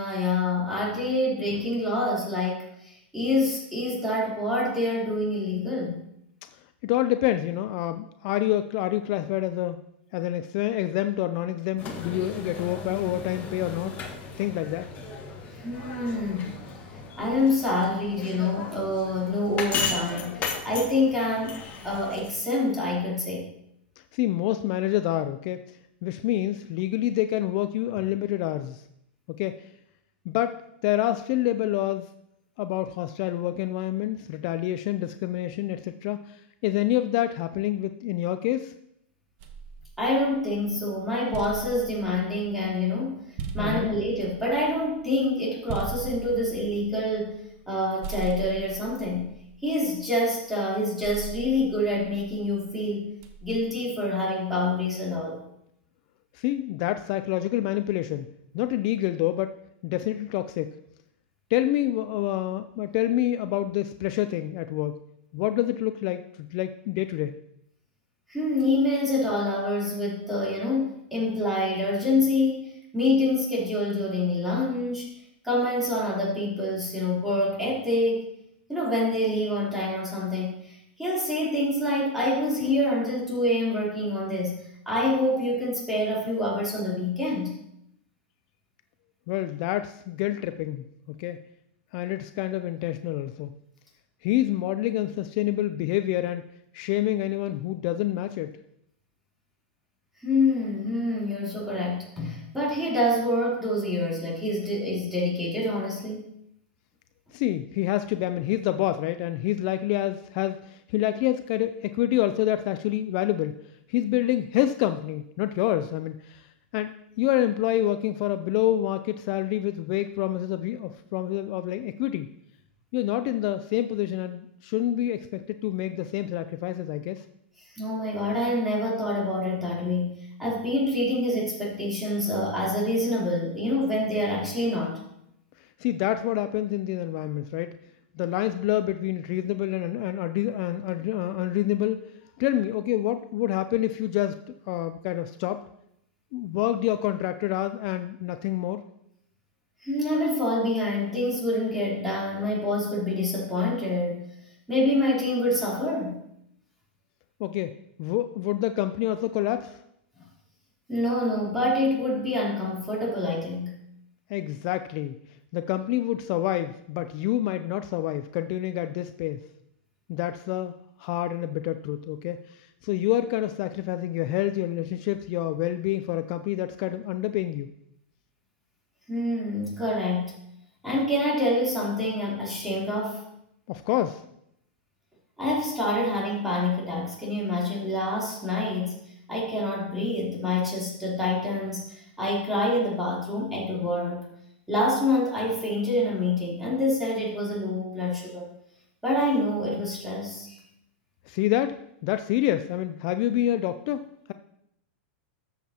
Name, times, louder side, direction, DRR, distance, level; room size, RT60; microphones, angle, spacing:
voice 1, 0.0-6.0 15.6-16.5 17.2-21.6 21.8-23.5 40.0-43.2 43.5-47.4 47.7-49.3 49.6-53.1 53.4-55.4 68.3-75.1 75.4-78.3 78.7-84.5 84.8-87.5 100.2-106.2 127.7-135.0 149.8-154.2 154.7-156.2 160.9-163.7 179.1-180.3 180.8-183.2 185.4-188.9 189.3-194.2 194.7-198.5 199.0-200.5, left 2 dB, 5° right, -6 dB, 3.3 m, -26 dB
voice 2, 6.8-9.8 10.1-13.9 14.4-14.9 24.1-28.8 29.3-29.7 30.3-32.1 32.6-38.7 43.6-43.9 56.3-59.6 59.8-60.8 61.5-65.0 65.3-67.4 89.3-91.4 91.9-93.6 94.2-96.4 96.7-98.6 107.3-113.6 113.9-122.3 122.9-127.2 135.6-137.7 138.1-142.1 142.4-145.6 146.3-148.8 157.4-159.8 164.3-165.2 165.5-169.4 170.1-170.7 171.0-177.7 183.7-184.2 201.3-204.3, left 14 dB, 45° left, 10 dB, 0.4 m, -27 dB
sound 1, 11.8-22.4, left 5 dB, 25° left, 1.5 m, -36 dB
sound 2, 39.4-40.7 41.1-47.8 48.0-50.3 51.0-52.5 53.2-53.7, right 5 dB, 45° right, 1.0 m, -39 dB
13.5 x 7.4 x 2.9 m, 0.77 s
supercardioid pair, 145°, 6 cm